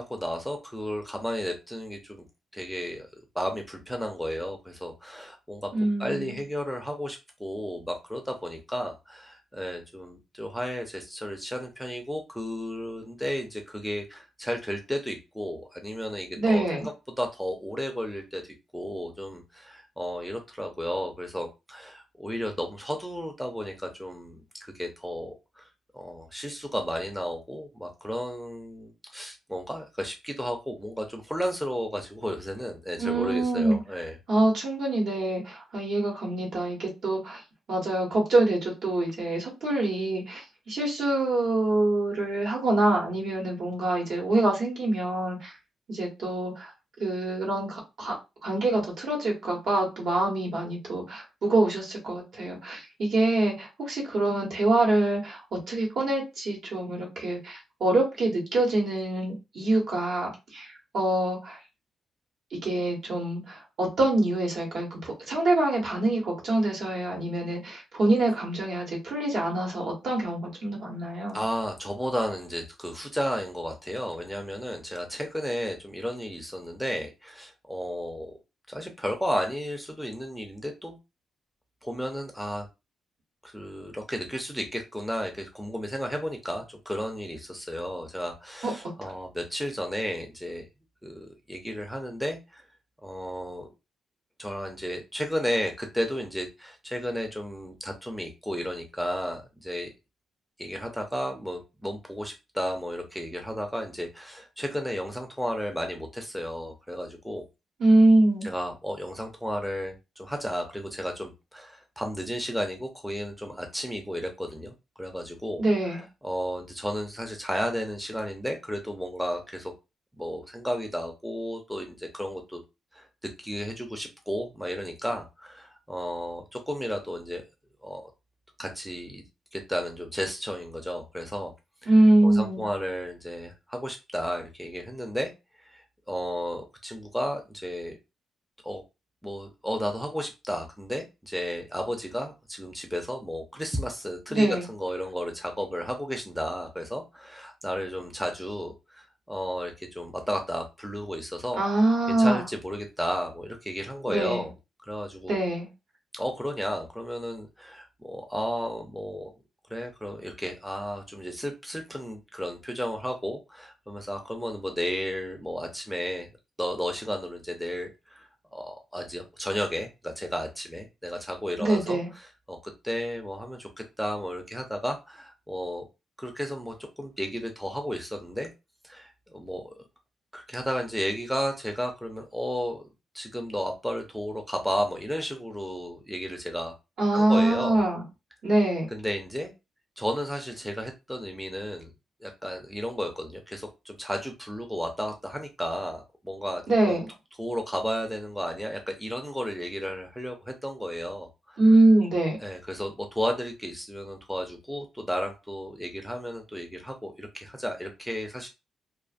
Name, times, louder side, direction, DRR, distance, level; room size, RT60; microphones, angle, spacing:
voice 1, 0.0-2.2 2.5-3.1 3.3-5.7 6.0-25.7 25.9-34.2 71.3-78.3 78.7-81.0 81.8-82.7 83.4-90.7 91.0-92.7 93.0-93.7 94.4-99.9 100.6-107.4 108.4-114.7 115.0-119.7 120.2-122.6 122.9-127.4 127.8-128.0 128.6-129.2 129.5-131.5 131.8-131.9 132.2-135.3 135.6-138.0 138.6-138.8 139.2-151.6 152.1-154.5 154.9-155.4 156.1-159.3 159.7-166.3 166.6-172.0 172.5-172.6 172.8-173.7 174.0-175.9 176.2-178.5 178.8-179.8 180.3-182.8 183.1-186.7 187.1-187.8 188.9-189.5 190.0-191.9 192.2-197.0 197.4-201.6 202.4-208.5, equal, ahead, 3 dB, 0.5 m, -33 dB
voice 2, 5.7-6.4 16.4-16.9 33.0-33.8 34.3-37.4 37.7-45.5 45.9-46.7 47.0-48.1 48.4-61.6 62.5-71.4 88.6-88.7 107.8-108.5 115.6-116.0 131.9-132.6 144.3-144.7 151.6-152.5 154.1-154.4 155.3-155.7 171.6-172.1 187.0-188.0 188.4-188.9 196.7-197.1 201.6-202.4, right 2 dB, 65° right, -1 dB, 1.1 m, -25 dB
2.5 x 2.4 x 2.4 m, 0.26 s
cardioid pair, 110°, 0 cm